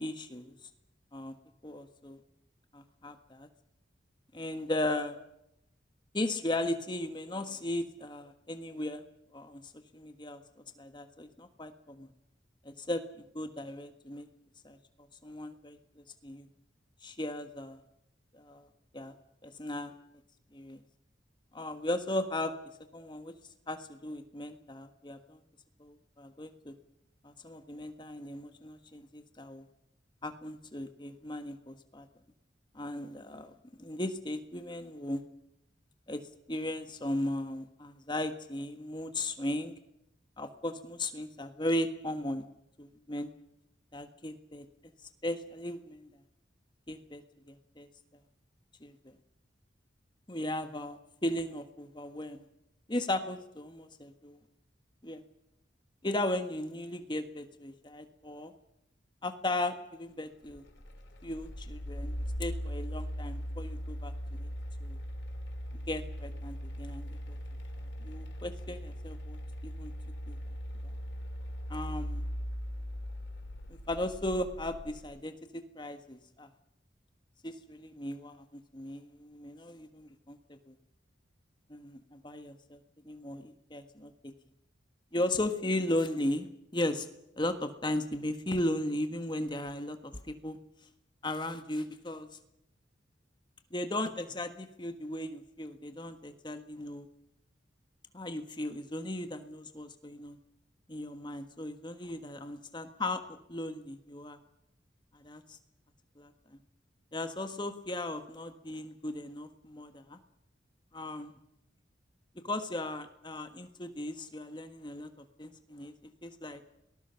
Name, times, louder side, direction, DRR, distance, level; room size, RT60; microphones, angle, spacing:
voice 1, 0.0-0.5 1.1-1.3 1.6-2.2 2.7-3.5 4.3-5.2 6.1-9.0 9.3-9.6 9.9-10.4 10.8-12.1 12.6-14.3 14.6-14.8 15.2-16.5 17.0-17.8 18.3-18.7 18.9-19.1 19.4-19.9 20.5-20.8 21.5-22.5 22.9-23.3 23.7-25.4 25.8-26.7 27.2-29.7 30.2-32.1 32.7-35.2 36.1-36.2 36.5-39.7 40.4-42.4 42.8-43.3 43.9-44.6 45.2-46.1 46.9-47.2 47.5-47.9 48.8-49.1 50.3-52.5 52.9-54.4 55.0-55.2 56.0-58.5 59.2-60.6 61.2-64.5 64.8-65.0 65.9-67.4 68.0-69.9 70.3-70.4 70.8-70.9 71.7-72.2 73.9-75.3 75.7-76.5 77.4-80.4 80.7-80.8 81.7-82.8 83.0-84.3 85.1-86.5 86.7-87.1 87.4-90.6 91.2-92.3 93.7-97.1 98.1-100.4 100.9-103.2 103.5-104.4 105.1-105.6 106.2-106.6 107.1-110.2 110.9-111.3 112.4-115.1 115.4-115.9 116.2-116.6, left 1 dB, 25° left, 8 dB, 1.5 m, -36 dB
sound 1, 60.4-75.1, equal, 70° left, 3.0 m, -39 dB
30.0 x 19.5 x 5.8 m, 0.83 s
head